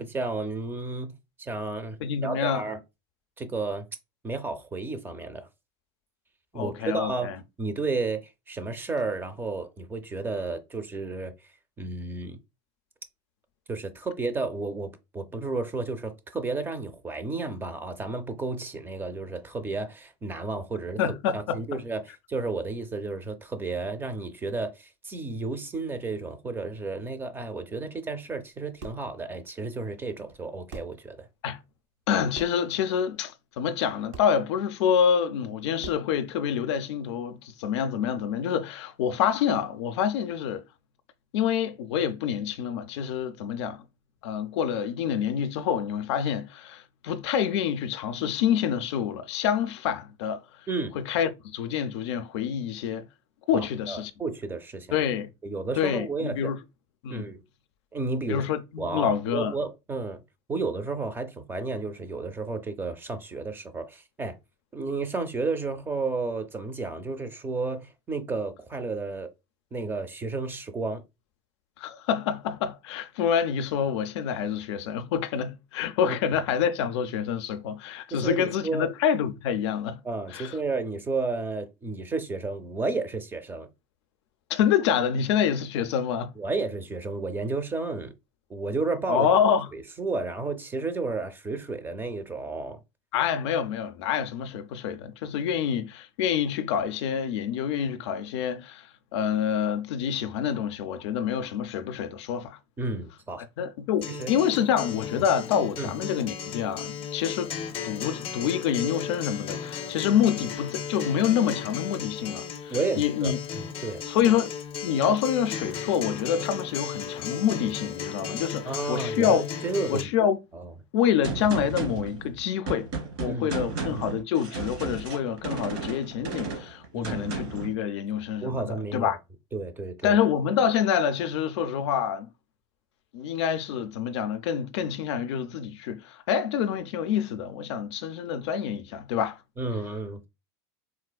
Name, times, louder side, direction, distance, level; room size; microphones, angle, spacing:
voice 1, 0.0-2.0 2.2-2.8 3.4-3.9 4.2-5.5 6.5-7.3 7.6-11.3 11.8-12.4 13.7-31.3 50.7-51.0 53.5-55.0 55.4-56.5 57.1-57.4 57.9-58.4 58.8-60.2 60.5-64.4 64.7-69.3 69.7-71.0 76.1-76.2 78.1-78.9 80.0-83.7 86.4-88.1 88.5-89.3 89.7-92.8 102.8-103.4 104.1-104.4 105.8-105.9 112.7-114.0 118.6-120.1 120.5-120.7 123.3-123.6 123.9-124.0 126.9-127.3 128.4-129.1 129.5-130.2 139.6-140.3, right 3 dB, 15° right, 0.4 m, -32 dB
voice 2, 2.0-2.6 6.5-7.4 21.0-21.8 31.4-31.6 32.1-40.6 41.3-43.8 44.2-50.4 51.0-53.1 53.5-54.1 54.9-55.3 55.8-56.6 57.0-57.3 58.3-59.6 71.8-80.0 80.3-80.5 84.5-86.3 89.1-89.7 93.1-98.9 99.1-102.6 103.6-107.5 107.8-113.4 114.1-114.5 114.8-119.5 119.9-120.4 120.9-122.9 123.2-129.2 130.0-132.3 133.1-139.4, left 8 dB, 80° left, 0.4 m, -27 dB
sound 1, 28.5-29.1 30.3-30.4 30.7-31.0 32.3-32.7 34.1-34.4 35.8-36.1, right 3 dB, 65° right, 0.8 m, -42 dB
Acoustic guitar, 104.0-120.0, left 7 dB, 40° left, 0.6 m, -35 dB
Gunshot gunfire, 121.2-127.7, right 4 dB, 85° right, 2.1 m, -34 dB
4.1 x 2.4 x 2.2 m
supercardioid pair, 135°, 14 cm